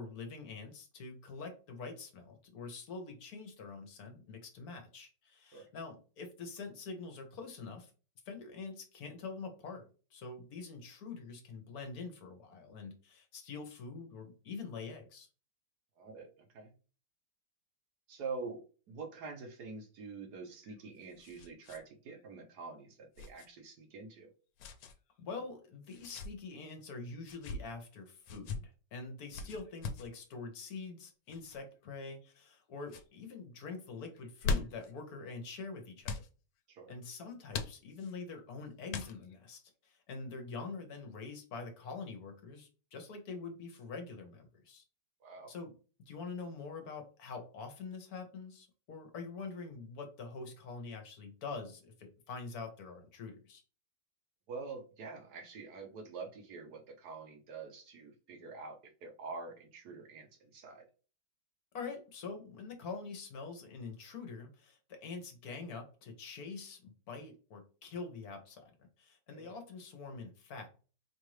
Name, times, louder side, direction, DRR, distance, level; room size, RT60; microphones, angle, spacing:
voice 1, 0.0-7.9 8.3-9.8 10.1-15.3 25.2-36.1 36.9-44.8 45.5-45.7 46.0-53.6 61.7-70.7, left 4 dB, 60° left, 5 dB, 1.3 m, -45 dB
voice 2, 16.0-16.7 18.1-24.3 29.3-29.5 36.7-37.0 45.2-45.5 54.5-60.9 69.3-69.6, right 4 dB, 65° right, 5 dB, 1.4 m, -46 dB
sound 1, 20.5-21.8 22.1-22.2 23.2-23.5 24.6-24.9 25.9-26.3 27.2-27.6 28.2-28.6 29.3-30.1 31.3-31.6 32.2-32.6 32.8-33.1 34.1-34.9 36.0-36.3 37.5-38.1 38.9-39.4, left 4 dB, 85° left, 1.4 m, -39 dB
4.6 x 2.5 x 3.1 m, 0.36 s
omnidirectional pair, 1.9 m